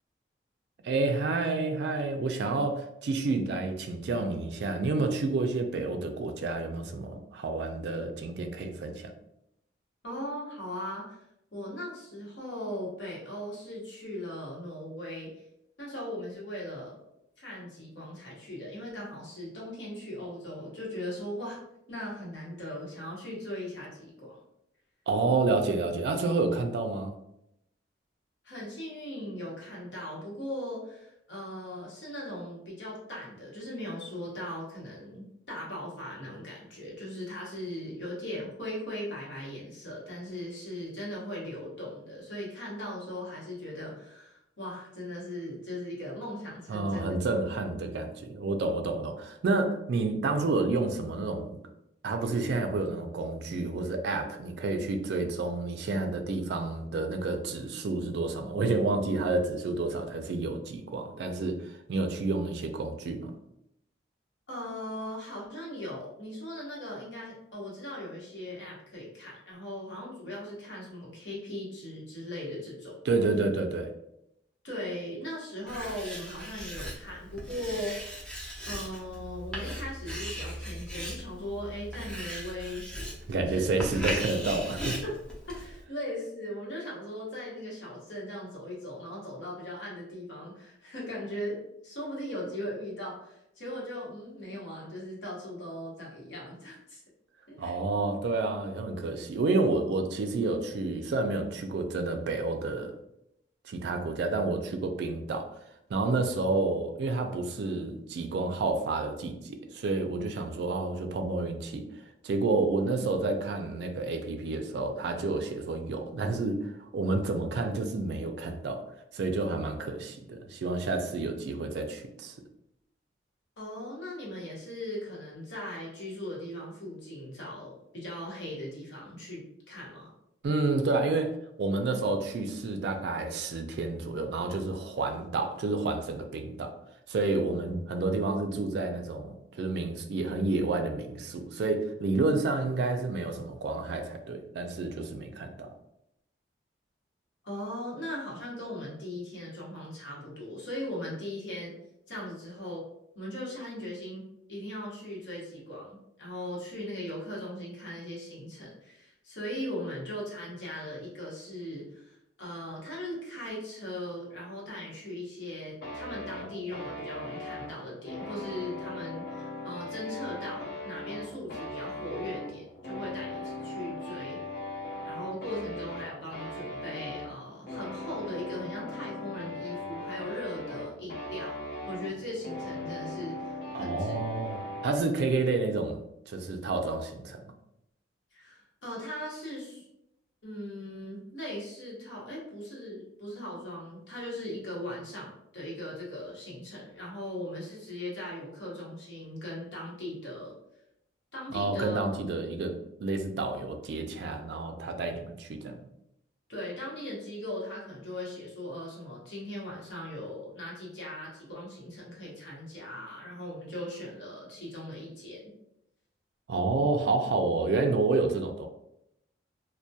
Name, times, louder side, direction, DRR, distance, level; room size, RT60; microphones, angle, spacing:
voice 1, 0.8-9.1 25.1-27.1 46.7-51.6 52.0-63.3 73.1-73.9 83.3-85.0 97.6-103.0 103.7-105.6 105.9-111.9 112.2-118.8 119.1-122.3 130.4-136.8 137.1-145.7 183.7-187.5 201.5-205.9 216.5-218.7, right 3 dB, 65° right, 6 dB, 0.3 m, -30 dB
voice 2, 10.0-11.2 11.5-15.3 15.8-17.0 17.4-21.6 21.9-24.4 28.4-47.1 64.5-73.0 74.6-78.0 78.7-82.8 83.5-83.7 85.0-97.0 97.5-97.8 123.6-130.1 147.4-151.8 152.1-152.8 153.1-174.4 175.0-181.6 181.8-184.2 188.3-189.9 190.4-200.5 201.3-202.0 206.5-215.5, left 1 dB, 75° left, -4 dB, 0.9 m, -39 dB
Writing, 75.7-85.8, equal, 5° left, 0.4 m, -38 dB
sound 1, 165.8-185.0, left 2 dB, 55° left, 0.5 m, -39 dB
2.2 x 2.1 x 2.6 m, 0.80 s
head